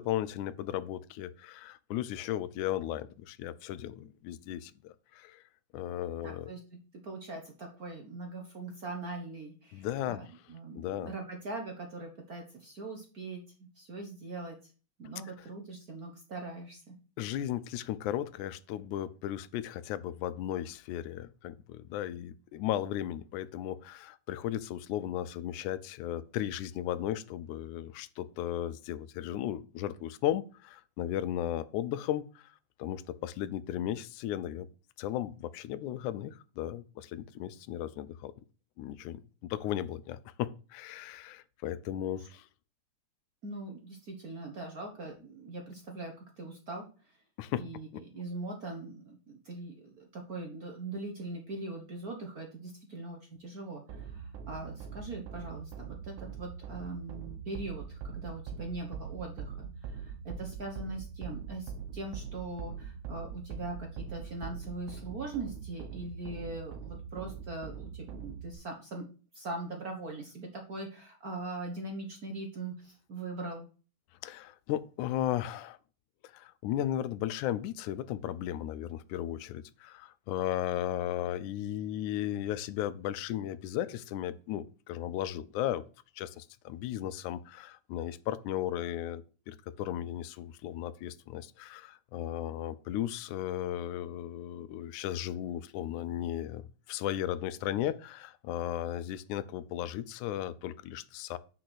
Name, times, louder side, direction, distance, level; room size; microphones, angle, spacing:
voice 1, 0.0-5.4 5.7-6.5 9.7-10.2 10.8-11.1 17.2-32.5 32.8-34.7 35.0-38.3 38.8-42.5 47.4-47.6 74.2-75.8 76.2-85.9 86.2-101.4, left 12 dB, 85° left, 2.1 m, -35 dB
voice 2, 6.2-6.6 7.0-14.6 15.0-17.0 42.2-42.3 43.4-47.2 47.6-49.2 49.4-69.1 69.3-73.7, right 2 dB, 60° right, 0.9 m, -41 dB
sound 1, 53.9-68.5, right 6 dB, 85° right, 2.4 m, -42 dB
6.3 x 5.7 x 6.3 m
omnidirectional pair, 3.4 m